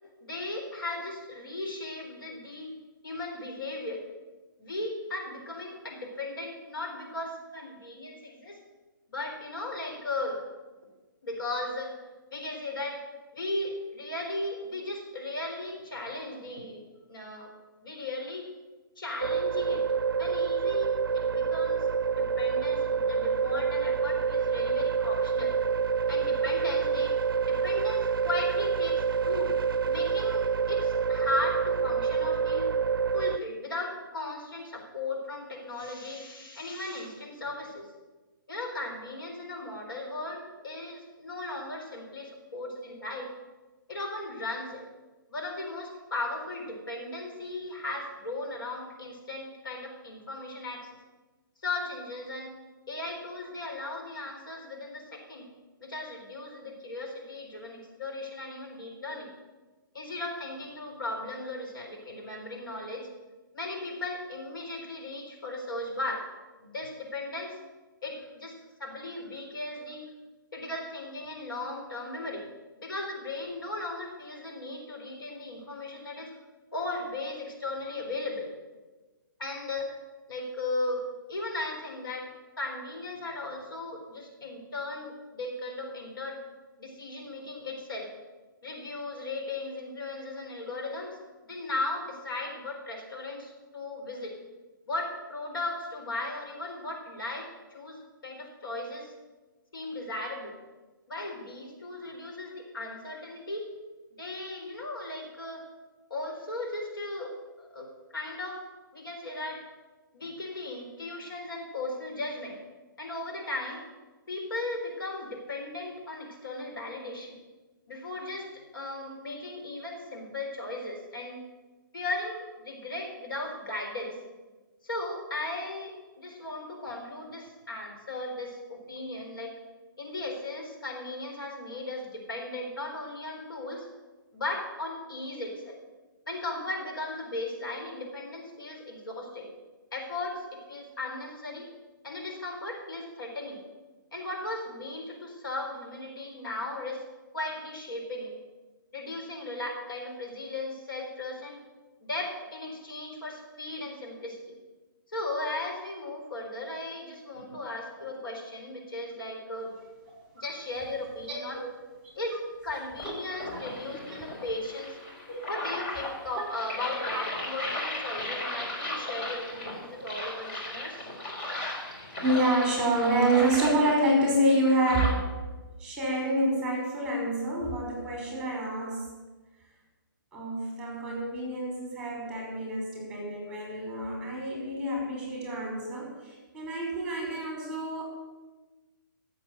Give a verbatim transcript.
They have just reshaped the, the human behavior. We are becoming a dependent not because convenience exists, but you know, like uh, because uh, we can say that we really, we just really challenge the, uh, we really challenging it. When easy, it becomes dependence the default and effort is very very optional. And dependence, the dependence quietly takes root, making it hard to function or feel fulfilled without constant support from technology and even instant services. You know, convenience in the modern world is no longer simply supports the life, it often runs it. One of the most powerful dependency has grown around instant kind of information access. Search engines and A I tools they allow the answers within the second, which has reduced the curiosity, driven exploration, and even deep learning. Instead of thinking through problems or rese- rec- remembering knowledge, many people immediately reach for a search bar. This dependence, it just subtly weakens the critical thinking and long-term memory because the brain no longer feels the need to retain the information that is always externally available. And uh, like uh, even I think that convenience had also just in turn they kind of entered decision making itself. Reviews, ratings, influences, and algorithms, they now decide what restaurants to visit, what products to buy, or even what life choose kind of choices seem desirable. While these tools reduces the uncertainty, they you know like uh, also just uh, uh, kind of we can say that weaken the intuitions and personal judgment. And over the time, people become dependent on external validation before just um, making even simple choices and fearing regret without guidance. So, I just want to conclude this answer, this opinion. Like, in the essence, convenience has made us dependent not only on tools but on ease itself. When comfort becomes a baseline, independence feels exhausting. Efforts, it feels unnecessary, and the discomfort feels threatening. And what was meant to serve humanity now risks quietly shaping it, reducing rela- kind of resilience, self trust, and depth in exchange for speed and simplicity. So, as we move further, I just want to ask you a question, which is like, uh, just share your opinion on, is convenience reducing the patience? What do you think uh, about that, and what are your choices on that? Please share your opinions with all our listeners. Yeah, sure. Well, first of all, I'd like to say you have shared an insightful answer about the question I asked of the conveniences have that made us dependent. Well, uh, I really appreciate your answer, and I think I can also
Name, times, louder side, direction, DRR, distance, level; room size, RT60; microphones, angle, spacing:
voice 1, 0.2-2.7 3.0-4.0 4.6-8.6 9.1-10.4 11.2-11.9 12.3-13.0 13.3-16.8 17.1-17.5 17.8-18.5 19.0-19.8 20.1-21.9 22.2-25.6 26.1-27.2 27.5-29.5 29.9-32.6 33.1-37.9 38.5-43.3 43.9-44.8 45.3-50.9 51.6-52.5 52.9-55.5 55.8-59.3 59.9-63.1 63.5-66.2 66.6-67.5 68.0-68.5 68.8-70.1 70.5-72.5 72.8-76.3 76.7-78.5 79.4-79.9 80.3-81.0 81.3-82.3 82.6-85.1 85.3-86.4 86.8-88.1 88.6-91.2 91.4-94.3 94.9-99.1 99.7-100.5 101.1-103.7 104.2-105.6 106.1-107.3 107.6-108.6 108.9-109.6 110.1-112.6 113.0-113.8 114.3-117.4 117.9-121.4 121.9-124.2 124.8-129.5 130.0-133.9 134.3-135.8 136.3-139.5 139.9-141.7 142.0-143.6 144.1-147.0 147.3-148.3 148.9-151.6 152.0-154.6 155.1-159.7 160.3-161.6 162.2-165.0 165.5-171.1, left 2 dB, 75° left, 0 dB, 4.1 m, -36 dB
sound 1, 19.2-33.4, right 6 dB, 80° right, 0.4 m, -27 dB
sound 2, 163.0-175.1, left 1 dB, 35° left, 4.1 m, -36 dB
voice 2, 172.2-175.2 175.8-179.0 180.3-188.0, right 1 dB, 5° right, -1 dB, 5.4 m, -27 dB
16.0 x 7.7 x 7.6 m, 1.2 s
hypercardioid pair, 135°, 12 cm